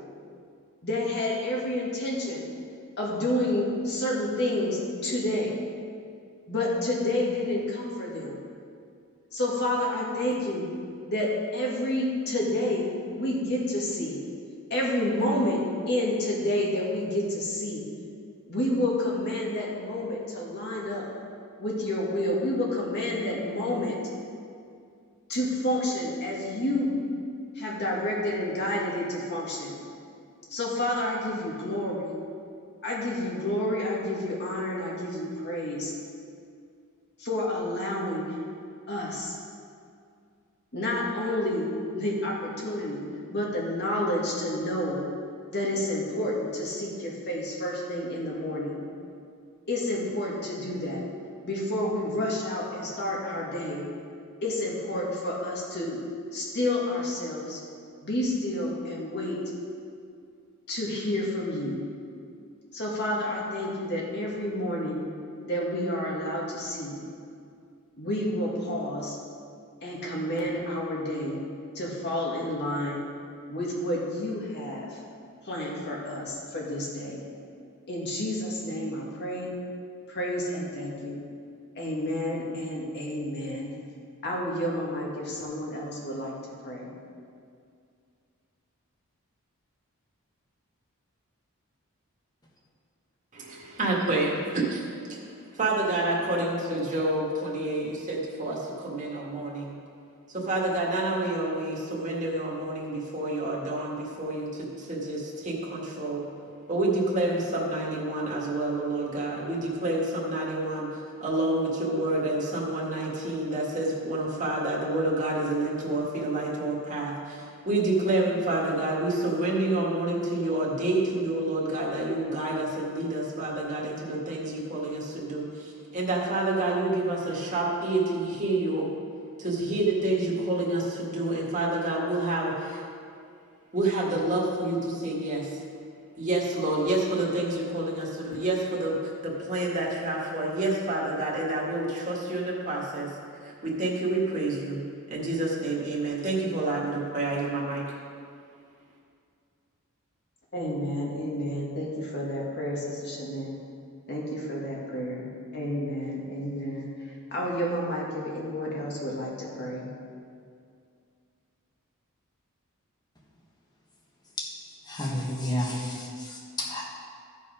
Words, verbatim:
that had every intention of doing certain things today, but today didn't come for them. So Father, I thank you that every today we get to see, every moment in today that we get to see, we will command that moment to line up with your will. We will command that moment to function as you have directed and guided it to function. So Father, I give you glory. I give you glory, I give you honor, and I give you praise for allowing us not only the opportunity, but the knowledge to know that it's important to seek your face first thing in the morning. It's important to do that before we rush out and start our day. It's important for us to still ourselves, be still, and wait to hear from you. So Father, I thank you that every morning that we are allowed to see, we will pause and command our day to fall in line with what you have planned for us for this day. In Jesus' name I pray, praise, and thank you. Amen and amen. I will yield my mic if someone else would like to pray. I pray. Father God, according to Job twenty-eight, you said for us to command our morning. So Father God, not only are we surrendering our morning before you, our dawn before you, to, to just take control, but we declare in Psalm ninety-one as well, Lord God. We declare in Psalm ninety-one along with your word, and Psalm one nineteen that says one oh five that the word of God is a lamp to our feet, a light to our path. We declare, Father God, we surrender our morning to you, our day to you, Lord God, that you will guide us and lead us, Father God, into the things you're calling us to do. And that, Father God, you will give us a sharp ear to hear you, to hear the things you're calling us to do. And Father God, we'll have, we'll have the love for you to say yes. Yes, Lord. Yes, for the things you're calling us to do. Yes, for the, the plan that you have for us. Yes, Father God, and that we'll trust you in the process. We thank you, we praise you. In Jesus' name, amen. Thank you for allowing me to pray. I use my mic. Amen, amen. Thank you for that prayer, Sister Shannon. Thank you for that prayer. Amen, amen. I will yield my mic if anyone else would like to pray. Hallelujah.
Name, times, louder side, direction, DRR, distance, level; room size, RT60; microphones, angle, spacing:
voice 1, 0.8-2.5 3.0-5.6 6.5-8.4 9.3-10.7 11.1-12.9 13.1-14.2 14.7-17.8 18.5-21.1 21.6-24.0 25.3-27.0 27.6-29.8 30.5-32.2 32.8-35.9 37.2-38.4 38.9-39.4 40.7-43.0 43.3-45.0 45.5-48.8 49.7-51.0 51.4-53.8 54.4-56.0 56.3-57.6 58.0-59.4 60.7-61.8 62.7-65.0 65.5-67.0 68.0-69.2 69.8-71.4 71.7-73.0 73.5-75.0 75.4-77.2 77.9-79.5 80.1-81.2 81.8-83.7 84.2-86.9 150.5-153.5 154.1-159.9, left 1 dB, 50° left, -3 dB, 2.0 m, -29 dB
voice 2, 93.3-99.8 100.3-106.2 106.7-110.9 111.2-128.9 129.4-132.8 133.7-135.6 136.2-143.1 143.4-144.8 145.1-147.8, right 2 dB, 35° right, -4 dB, 1.9 m, -28 dB
voice 3, 164.9-166.8, left 1 dB, 20° left, -3 dB, 1.5 m, -31 dB
15.0 x 5.4 x 5.1 m, 2.3 s
head